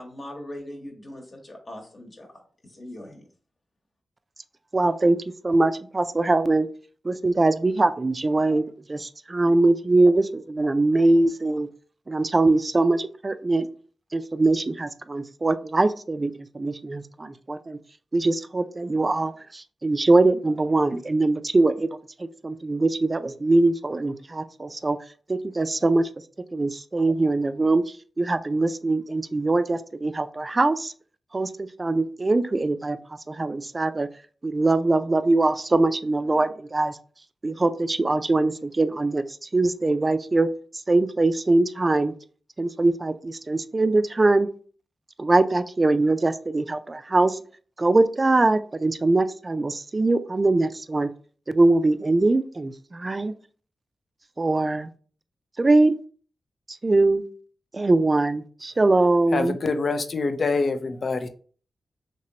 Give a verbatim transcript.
Moderator, you're doing such an awesome job. It's in your hands. Well, thank you so much, Apostle Helen. Listen, guys, we have enjoyed this time with you. This has been amazing. And I'm telling you, so much pertinent information has gone forth, life-saving information has gone forth. And we just hope that you all enjoyed it, number one. And number two, were able to take something with you that was meaningful and impactful. So thank you guys so much for sticking and staying here in the room. You have been listening into Your Destiny Helper House, hosted, founded, and created by Apostle Helen Sadler. We love, love, love you all so much in the Lord. And guys, we hope that you all join us again on next Tuesday, right here, same place, same time, ten forty-five Eastern Standard Time, right back here in Your Destiny Helper House. Go with God. But until next time, we'll see you on the next one. The room will be ending in five, four, three, two, and one. Shalom. Have a good rest of your day, everybody.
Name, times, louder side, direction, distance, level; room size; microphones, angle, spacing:
voice 1, 0.0-2.3 2.6-3.2, left 1 dB, 45° left, 1.1 m, -40 dB
voice 2, 4.7-5.2 5.4-6.7 7.0-11.7 12.1-13.7 14.1-17.8 18.1-21.9 22.2-25.0 25.3-26.1 26.5-30.9 31.3-34.1 34.4-37.0 37.4-40.5 40.9-42.1 42.6-44.5 45.2-47.4 47.8-51.1 51.5-53.3 54.4-54.9 55.6-56.0 56.7-57.2 57.7-59.6, right 2 dB, 35° right, 0.3 m, -22 dB
voice 3, 59.3-61.3, left 3 dB, 60° left, 0.4 m, -25 dB
3.0 x 2.9 x 2.8 m
cardioid pair, 50°, 0 cm